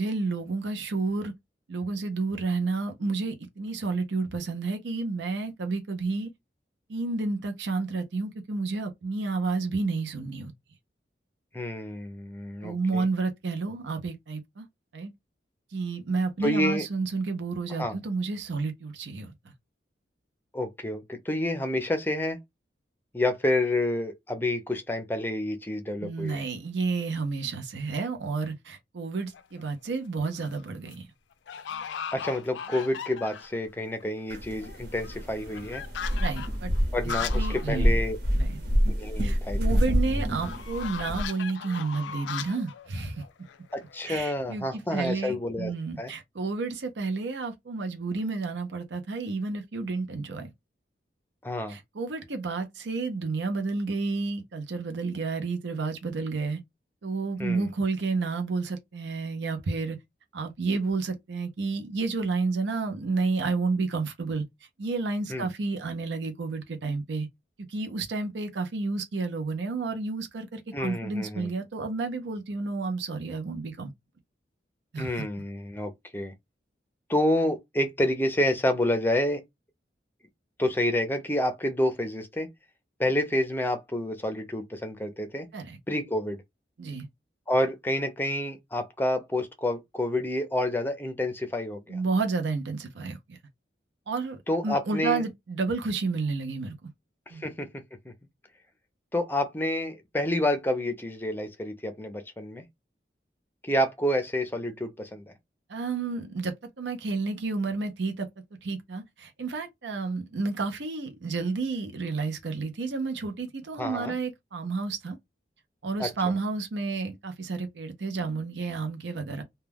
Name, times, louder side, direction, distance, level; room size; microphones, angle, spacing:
voice 1, 0.0-1.3 1.7-6.3 6.9-10.5 12.6-14.7 14.9-15.1 15.7-19.5 26.0-31.1 36.2-36.7 37.3-38.0 38.4-38.6 39.2-43.2 44.0-50.5 51.7-56.6 57.0-60.0 60.3-64.4 64.8-67.3 67.7-73.9 74.9-75.2 85.5-85.8 86.8-87.1 91.9-93.4 94.1-94.4 94.6-96.9 97.3-97.4 105.7-108.3 108.6-115.2 115.8-119.4, right 3 dB, 85° right, 0.6 m, -31 dB
voice 2, 11.5-13.1 16.4-16.8 17.8-18.0 20.5-22.4 23.1-26.4 32.1-35.8 36.9-38.2 38.9-39.6 43.7-45.7 46.0-46.1 51.4-51.8 57.4-57.7 65.3-65.5 70.7-71.5 75.0-76.3 77.1-79.4 80.6-82.5 83.0-85.5 85.9-86.4 87.5-92.0 94.5-95.2 97.3-97.7 98.1-98.2 99.1-102.6 103.6-105.2 113.8-114.1 116.0-116.1, left 1 dB, 10° left, 0.4 m, -28 dB
sound 1, 29.2-29.6 30.1-30.6 30.9-31.0 31.5-33.7 34.0-34.1 34.3-37.7 38.0-38.1 38.4-38.5 40.4-44.1, left 7 dB, 85° left, 0.3 m, -38 dB
sound 2, 34.3-41.3, equal, 65° right, 0.9 m, -27 dB
2.2 x 2.2 x 3.3 m
head